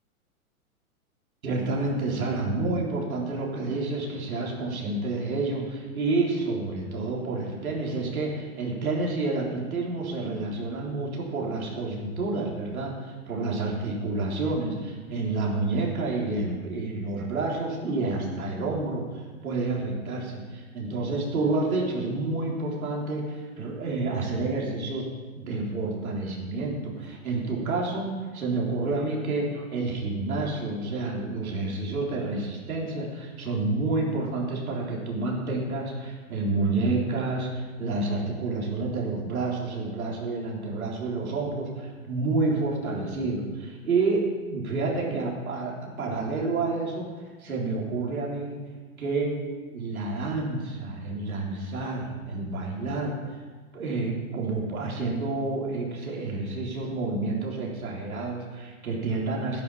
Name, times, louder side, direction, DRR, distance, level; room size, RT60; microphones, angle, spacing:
voice 1, 1.4-25.1 25.4-47.1 47.4-48.6 49.0-49.4 49.7-53.4 53.7-59.6, right 3 dB, 75° right, -2 dB, 3.9 m, -29 dB
11.0 x 10.5 x 5.8 m, 1.4 s
hypercardioid pair, 115°, 43 cm